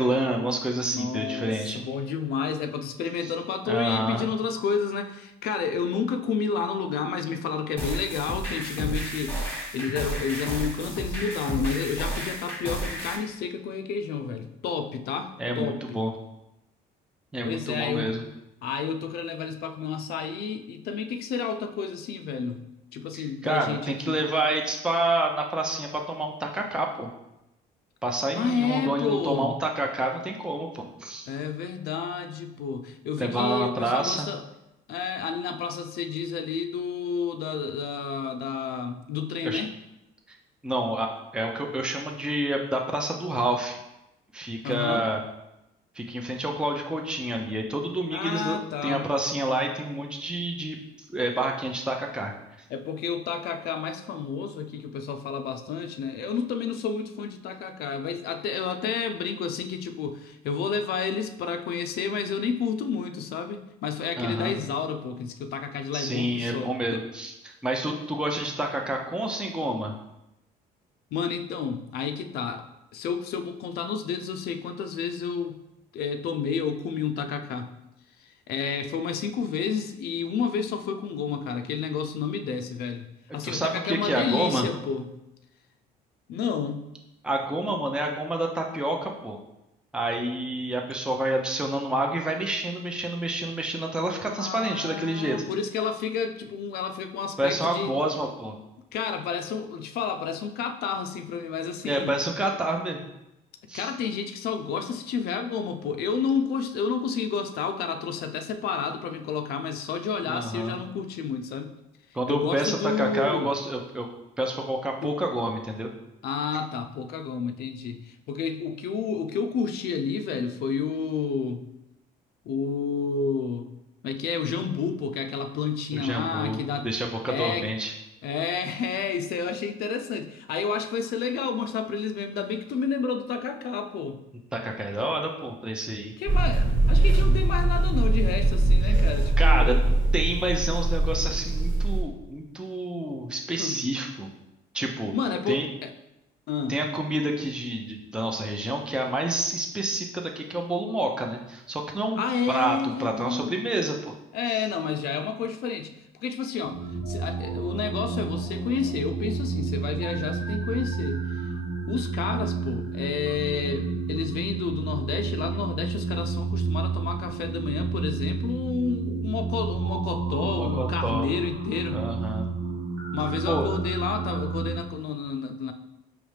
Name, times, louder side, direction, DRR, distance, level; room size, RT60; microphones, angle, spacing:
voice 1, 0.0-1.8 3.7-4.3 15.4-16.1 17.3-18.2 23.1-27.1 28.0-31.3 33.2-34.3 39.4-39.6 40.6-43.8 44.3-45.2 46.0-50.8 51.1-52.3 64.2-64.5 65.9-69.9 83.4-84.7 87.2-89.4 89.9-95.4 97.4-98.5 101.8-103.0 103.7-103.9 110.3-110.8 112.1-114.1 114.4-115.9 125.9-127.9 134.5-136.1 138.8-138.9 139.4-139.8 140.1-144.3 144.7-145.1 145.5-145.7 146.7-152.2 152.5-154.1 170.4-171.3 171.9-172.5 173.5-173.7, right 1 dB, 5° right, 1 dB, 0.5 m, -28 dB
voice 2, 0.9-9.4 9.7-16.0 17.4-18.1 18.6-22.6 22.9-24.2 28.3-29.5 31.3-34.5 34.9-39.7 44.6-45.1 48.1-49.1 52.7-67.0 71.1-72.6 72.9-75.6 75.9-77.7 78.2-83.0 83.3-85.2 86.3-86.9 94.3-97.9 98.9-102.2 103.7-111.7 112.3-113.5 115.0-115.2 116.2-121.7 122.4-123.7 124.0-126.9 127.3-127.7 128.2-134.2 136.2-139.9 143.6-143.8 145.1-145.9 146.5-146.8 152.2-153.6 154.3-155.9 156.2-156.8 157.1-161.2 161.9-172.1 173.1-175.7, left 6 dB, 70° left, 8 dB, 0.5 m, -30 dB
sound 1, 7.8-13.2, equal, 10° left, 1.2 m, -32 dB
sound 2, 136.3-142.0, right 2 dB, 50° right, 1.4 m, -21 dB
sound 3, 156.6-174.7, right 5 dB, 80° right, 1.5 m, -30 dB
4.9 x 3.1 x 3.2 m, 0.89 s
cardioid pair, 110°, 17 cm